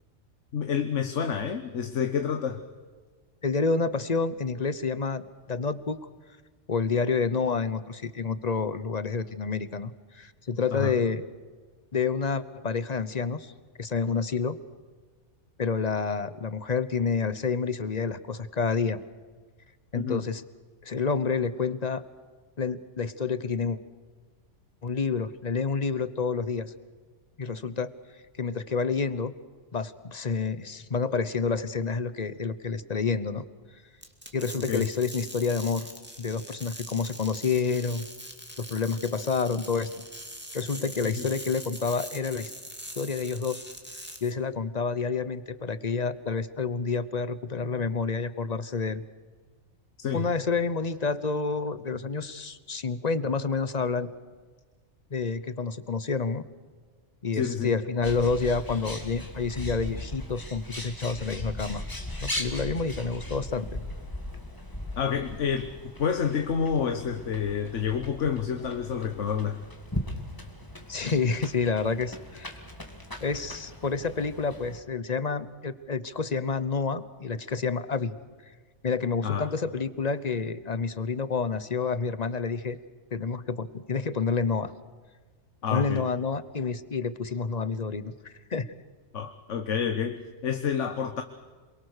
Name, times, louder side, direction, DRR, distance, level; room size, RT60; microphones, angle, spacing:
voice 1, 0.5-2.6 10.7-10.9 19.9-20.2 34.7-34.9 41.2-41.3 50.0-50.2 57.3-57.7 65.0-65.7 66.0-69.6 79.2-79.5 85.6-86.0 89.1-91.2, left 7 dB, 80° left, 8 dB, 1.4 m, -28 dB
voice 2, 3.4-6.0 6.7-11.2 11.9-13.5 13.8-14.6 15.6-19.0 19.9-20.4 20.8-22.0 22.6-23.8 24.8-26.7 27.4-27.9 28.4-29.3 29.7-33.4 34.3-35.9 36.2-38.0 38.6-39.9 40.5-42.5 43.0-43.6 44.2-49.0 50.1-54.1 55.1-56.4 57.2-61.9 62.2-63.8 70.9-72.6 73.2-78.2 78.8-82.8 83.1-84.7 85.7-88.8, left 5 dB, 40° left, 15 dB, 0.9 m, -29 dB
sound 1, 34.0-44.3, equal, 10° right, 2.3 m, -43 dB
Bird, 58.0-74.8, left 1 dB, 15° left, 2.1 m, -39 dB
27.5 x 22.5 x 6.6 m, 1.5 s
omnidirectional pair, 1.2 m